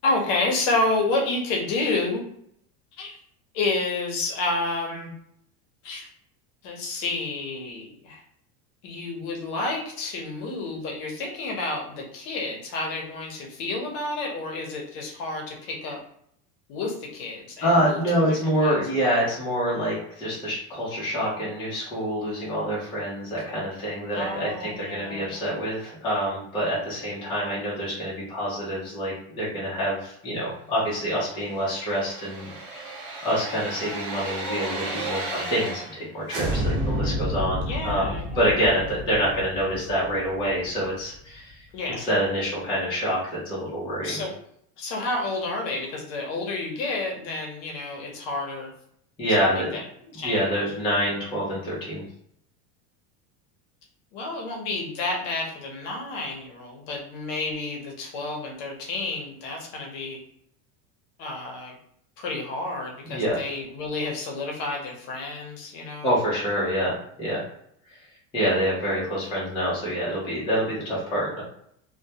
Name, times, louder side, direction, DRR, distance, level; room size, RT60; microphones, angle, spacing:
voice 1, 0.0-2.2 3.0-3.2 3.5-5.1 5.8-6.1 6.6-8.2 8.8-16.0 16.7-18.0 18.4-18.8 24.1-25.4 37.6-38.8 41.7-42.1 44.0-44.3 44.8-48.7 49.4-49.8 50.1-50.7 54.1-60.2 61.2-61.7 62.2-66.1, left 2 dB, 50° left, 1 dB, 0.7 m, -30 dB
voice 2, 17.6-32.9 33.2-41.6 42.0-44.2 49.2-49.8 50.2-52.0 63.0-63.4 66.0-67.5 68.3-71.4, equal, 10° left, -7 dB, 0.4 m, -26 dB
sound 1, 31.3-36.0 36.3-41.2 41.5-41.6, right 1 dB, 40° right, 0.9 m, -32 dB
2.2 x 2.1 x 2.7 m, 0.70 s
cardioid pair, 170°, 43 cm